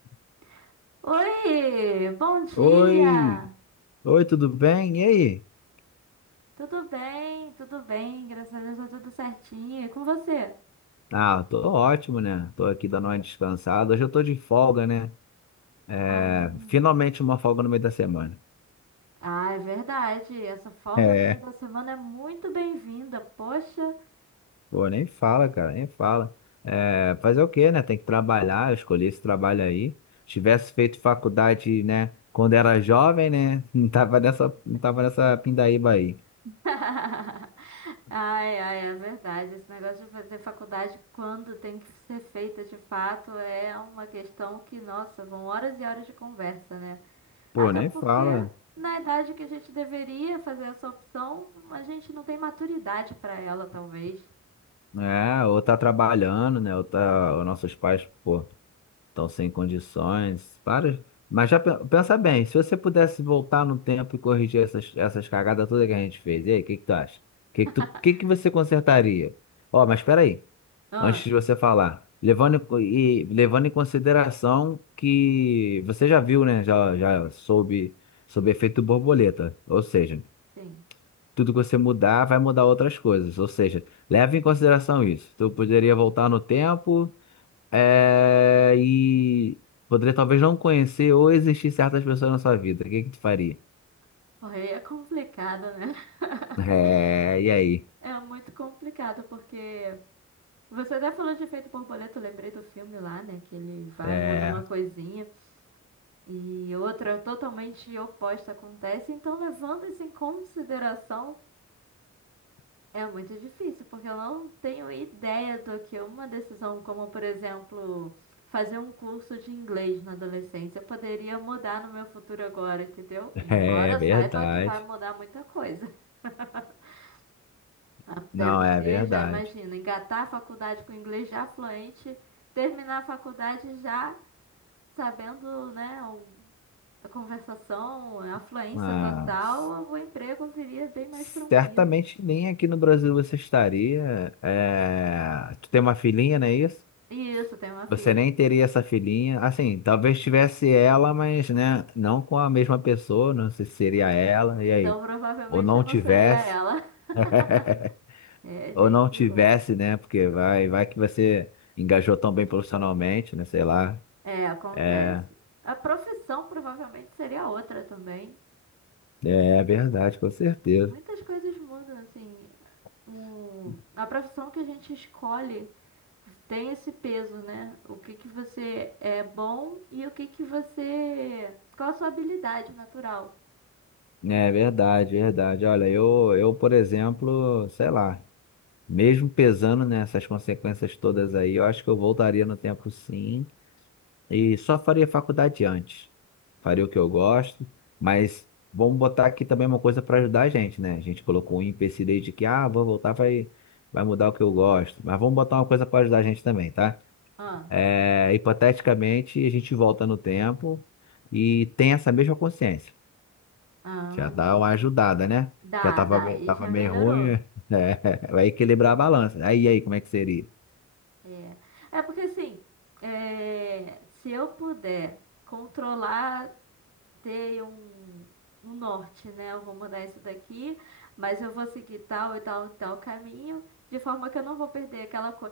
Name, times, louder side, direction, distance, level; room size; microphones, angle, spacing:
voice 1, 1.0-3.5 6.6-10.5 16.1-16.8 19.2-24.0 36.4-47.0 47.6-48.5 48.8-54.2 67.8-67.9 70.9-71.3 80.6-80.8 94.4-97.1 98.0-100.0 100.7-105.3 106.3-111.4 112.9-118.1 118.5-125.9 126.2-127.2 128.1-132.2 132.6-134.2 135.0-136.5 137.1-141.9 147.1-148.3 154.6-157.5 158.4-159.5 164.2-165.2 165.6-168.4 170.8-172.5 173.1-175.7 176.3-183.3 207.4-207.7 213.8-214.6 215.6-217.3 221.2-222.6 223.0-224.0 224.2-225.2 225.5-226.5 227.2-228.3 228.6-233.6 233.9-235.5, right 4 dB, 65° right, 2.7 m, -32 dB
voice 2, 2.6-3.4 4.0-5.4 11.1-15.1 15.9-18.4 21.0-21.3 24.7-26.3 26.6-29.9 30.3-36.2 47.5-48.5 54.9-58.4 59.2-60.4 60.7-61.0 61.3-67.1 67.5-69.3 69.7-70.4 71.0-77.9 78.3-80.2 81.4-83.8 84.1-87.1 87.7-89.6 89.9-93.6 96.6-97.8 104.0-104.6 123.5-124.7 128.3-129.4 138.7-139.3 141.5-146.7 147.9-154.9 155.5-156.4 157.2-157.9 158.8-161.5 161.8-164.0 164.8-165.2 169.2-170.9 173.7-173.8 184.2-188.2 188.9-192.8 193.1-193.5 194.3-196.0 196.6-197.5 198.0-198.4 198.7-203.5 203.9-207.0 207.7-210.8 211.3-212.8 214.2-215.5 215.8-217.4 217.7-220.4, left 8 dB, 70° left, 0.6 m, -22 dB
17.0 x 11.5 x 4.0 m
wide cardioid pair, 95°, 30 cm